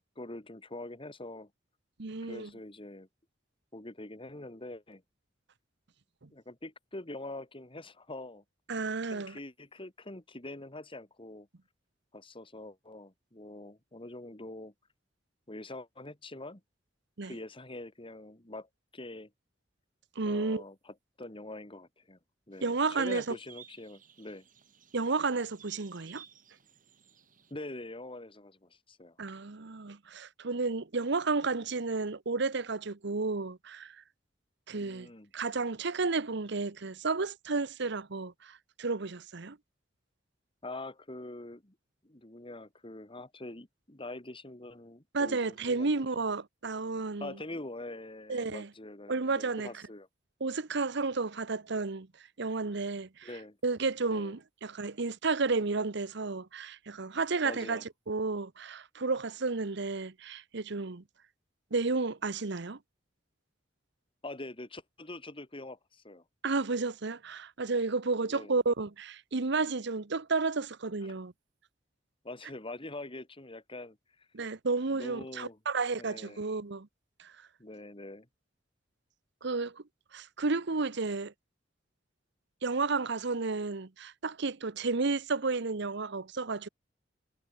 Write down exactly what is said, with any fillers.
거를 좀 좋아하긴 해서 음. 그래서 이제 보게 되긴 했는데 약간 B급 영화긴 해서 큰 아. 기 크 큰 기대는 하지 않고 봤어서 뭐 어느 정도 뭐 예상은 했지만 그 네. 예상에 그냥 맞게 음. 어 봤던 영화인 것 같아요. 네. 최근에 영화관에서 보신 혹시 영화 네. 영화관에서 보신 거예요? 네네. 영화관에서 가서 봤었어요. 아. 저는 영화관 간 지는 오래돼 가지고 그 음. 가장 최근에 본 게 그 서브스탄스라고 들어보셨어요? 아 그 누구냐 그 아 갑자기 나이 드신 분 배우 맞아요. 이름 생각이 안 데미 나네. 무어 아 나온 데미 무어 예예예. 네. 맞아요. 네. 얼마 네. 그거 전에 그 봤어요. 오스카상도 받았던 영화인데 네. 그게 좀 네. 약간 인스타그램 이런 데서 약간 화제가 돼 맞아요. 가지고 보러 갔었는데 이게 좀 내용 아시나요? 아 네네. 저도 저도 그 영화 봤어요. 아 보셨어요? 아 저 이거 보고 네. 쪼끔 입맛이 좀 뚝 떨어졌었거든요. 맞아요. 마지막에 좀 약간 네. 너무 좀 너무 적나라해 예. 가지고. 네네. 그 그 그리고 이제 영화관 가서는 딱히 또 재미있어 보이는 영화가 없어 가지고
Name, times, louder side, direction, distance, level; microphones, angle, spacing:
voice 1, 0.2-1.5 2.3-3.1 3.7-5.0 6.3-8.4 9.1-11.5 12.1-14.7 15.5-16.6 17.2-19.3 20.2-22.2 22.5-24.5 27.5-29.2 34.7-35.3 40.6-41.7 42.0-46.1 47.2-50.1 53.2-53.6 54.1-54.3 57.4-57.9 64.2-66.2 68.3-68.6 71.0-71.1 72.2-74.0 74.9-75.6 76.0-76.4 77.6-78.3, left 2 dB, 30° left, 2.7 m, -44 dB
voice 2, 2.0-2.5 6.2-6.3 8.7-9.4 17.2-17.3 20.2-20.6 22.6-23.4 24.9-26.2 29.2-34.0 34.7-35.1 35.3-39.6 45.1-47.4 48.3-48.7 49.1-49.7 50.4-52.1 52.4-53.3 53.6-61.0 61.7-62.8 66.4-71.3 74.3-76.9 77.2-77.3 79.4-79.8 80.1-81.3 82.6-86.7, right 3 dB, 65° right, 1.0 m, -32 dB
sound 1, 22.5-27.5, right 8 dB, 45° right, 7.7 m, -57 dB
head